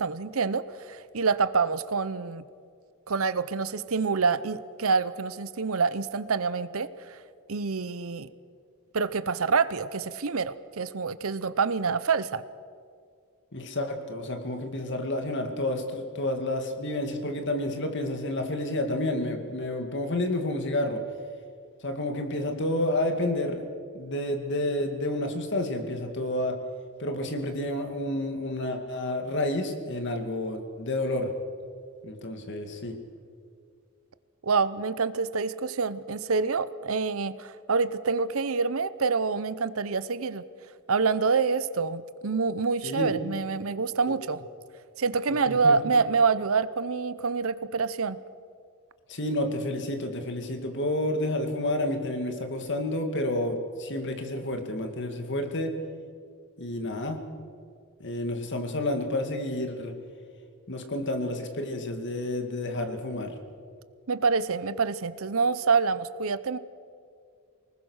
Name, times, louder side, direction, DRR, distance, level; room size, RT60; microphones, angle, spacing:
voice 1, 0.0-2.4 3.1-7.2 7.5-8.3 8.9-12.4 34.4-40.4 40.9-44.4 45.0-48.2 64.1-66.6, right 4 dB, 65° right, 15 dB, 0.8 m, -26 dB
voice 2, 13.5-21.0 21.8-23.6 23.9-26.6 27.0-31.3 32.0-33.0 42.8-43.2 45.3-45.8 49.1-55.7 56.6-57.2 58.0-60.0 60.7-63.3, left 1 dB, 55° left, 5 dB, 2.2 m, -30 dB
24.5 x 20.0 x 6.4 m, 2.2 s
head